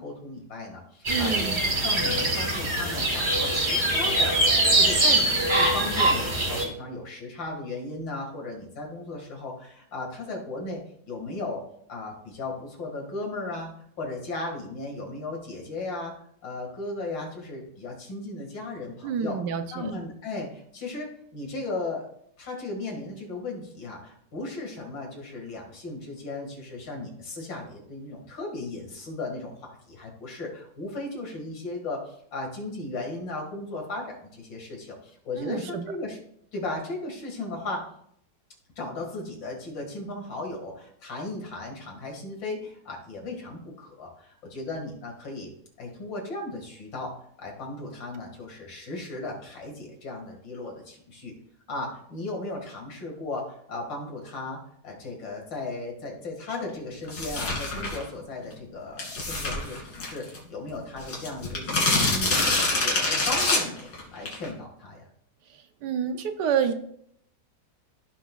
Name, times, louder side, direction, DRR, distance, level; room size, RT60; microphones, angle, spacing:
voice 1, 0.0-1.5 1.8-11.6 11.9-16.2 16.4-19.4 19.7-22.1 22.4-36.2 36.5-37.9 38.8-45.5 45.8-51.3 51.7-65.1, left 2 dB, 90° left, 1 dB, 2.7 m, -36 dB
sound 1, 1.1-6.7, right 1 dB, 30° right, 1.9 m, -23 dB
voice 2, 1.1-1.6 19.0-19.9 35.4-35.8 65.8-66.7, right 7 dB, 70° right, 8 dB, 1.3 m, -28 dB
sound 2, 57.1-58.0 59.0-60.4 60.7-60.8 61.0-64.5, left 2 dB, 75° left, 2.8 m, -25 dB
15.0 x 5.9 x 2.3 m, 0.68 s
omnidirectional pair, 2.0 m